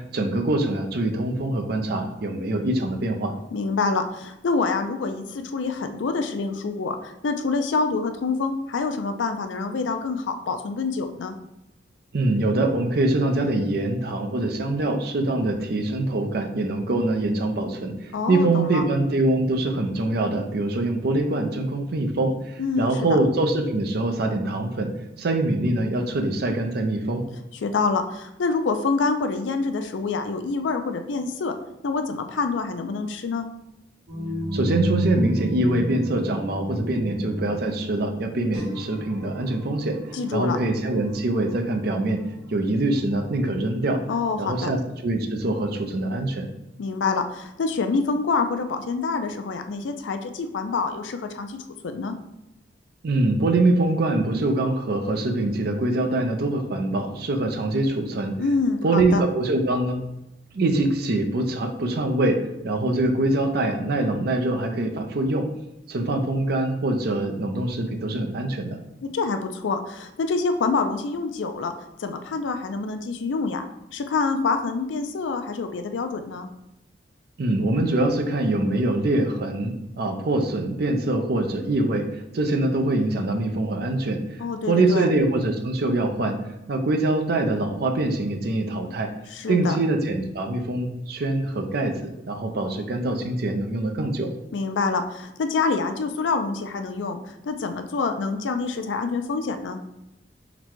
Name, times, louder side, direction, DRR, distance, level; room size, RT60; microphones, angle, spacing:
voice 1, 0.0-3.3 12.1-24.9 25.2-27.2 34.5-40.0 40.3-42.2 42.5-44.0 44.4-46.5 53.0-58.3 58.8-60.0 60.5-62.4 62.6-65.5 65.9-68.8 77.4-84.4 84.6-86.4 86.7-89.1 89.5-94.3, right 2 dB, 55° right, 4 dB, 0.5 m, -24 dB
voice 2, 3.5-11.4 18.1-18.8 22.6-22.9 27.6-31.6 31.8-33.5 40.1-40.6 44.1-44.7 46.8-51.6 51.8-52.1 58.4-59.2 69.0-71.7 72.0-73.7 73.9-76.5 84.4-85.1 89.3-89.8 94.5-99.8, left 4 dB, 85° left, 7 dB, 0.4 m, -26 dB
sound 1, 34.1-44.0, equal, 75° right, 1.2 m, -33 dB
3.9 x 2.2 x 4.4 m, 0.86 s
head